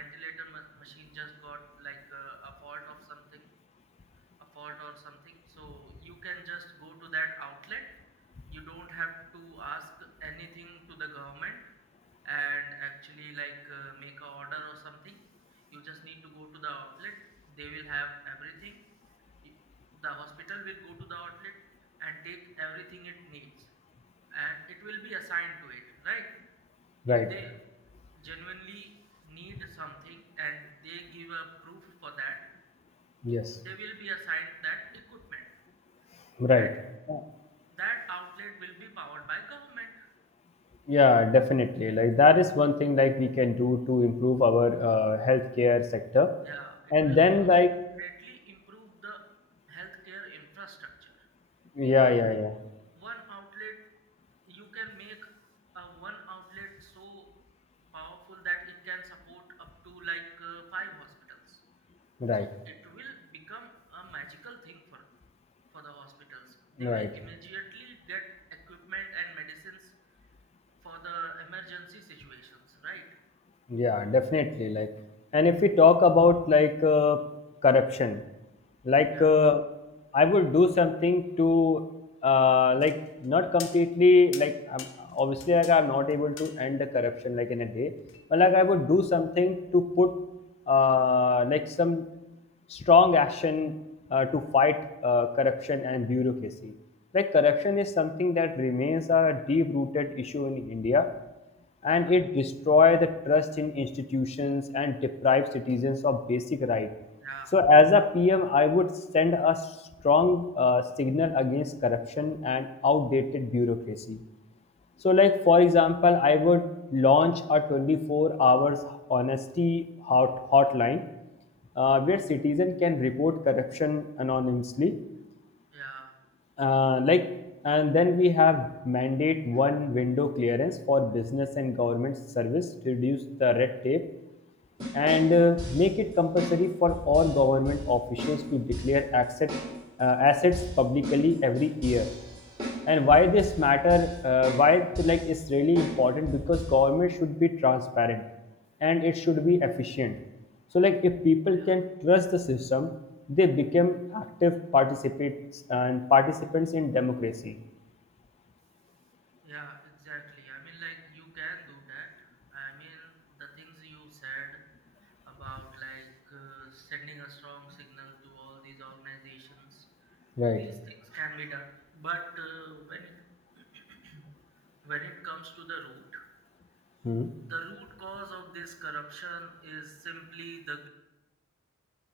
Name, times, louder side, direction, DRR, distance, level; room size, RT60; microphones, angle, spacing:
voice 1, 0.0-3.4 4.5-7.8 8.5-11.7 12.2-15.2 15.7-17.2 17.5-18.8 19.4-19.5 20.0-21.5 22.0-23.5 24.3-26.3 27.1-27.5 28.2-28.9 29.2-32.4 33.5-35.5 36.5-36.7 37.8-40.1 46.5-47.5 48.0-49.2 49.7-51.3 51.8-52.1 52.9-53.8 54.5-55.2 55.7-57.3 57.9-59.4 59.8-61.6 62.3-65.0 65.7-66.4 66.8-68.3 68.7-69.9 70.8-73.0 79.1-79.3 101.8-102.1 107.2-107.5 125.7-126.1 151.5-151.7 159.4-164.6 165.0-169.9 170.5-173.1 173.5-174.2 174.8-176.2 177.4-180.9, right 4 dB, 65° right, 6 dB, 0.9 m, -41 dB
voice 2, 33.2-33.6 36.4-36.7 37.1-37.2 40.9-46.3 46.9-47.7 51.8-52.6 62.2-62.5 66.8-67.1 73.7-74.9 75.3-77.3 77.6-78.2 78.8-79.6 80.1-81.8 82.2-87.9 88.3-90.2 90.7-92.0 92.7-93.7 94.1-96.7 97.1-101.1 101.8-106.9 107.5-109.7 110.0-114.2 115.0-121.0 121.8-124.9 126.6-127.3 127.6-134.0 134.9-139.5 140.0-142.1 142.9-148.2 148.8-150.2 150.7-152.9 153.3-155.3 155.7-157.6 170.4-170.6 177.0-177.3, left 4 dB, 30° left, 12 dB, 0.3 m, -24 dB
sound 1, 82.8-83.3 83.6-84.1 84.3-85.8 86.1-87.0 88.1-88.2, left 9 dB, 65° left, 0.7 m, -43 dB
sound 2, 134.8-135.9 136.4-136.6 136.9-137.4 137.7-137.8 138.2-138.4 138.7-139.0 139.5-139.7 140.0-140.1 140.5-142.8 143.1-143.6 143.9-144.2 144.4-144.7 145.0-145.3 145.8-146.0 146.3-146.8, equal, 25° right, 3.2 m, -35 dB
10.0 x 8.0 x 2.8 m, 1.0 s
head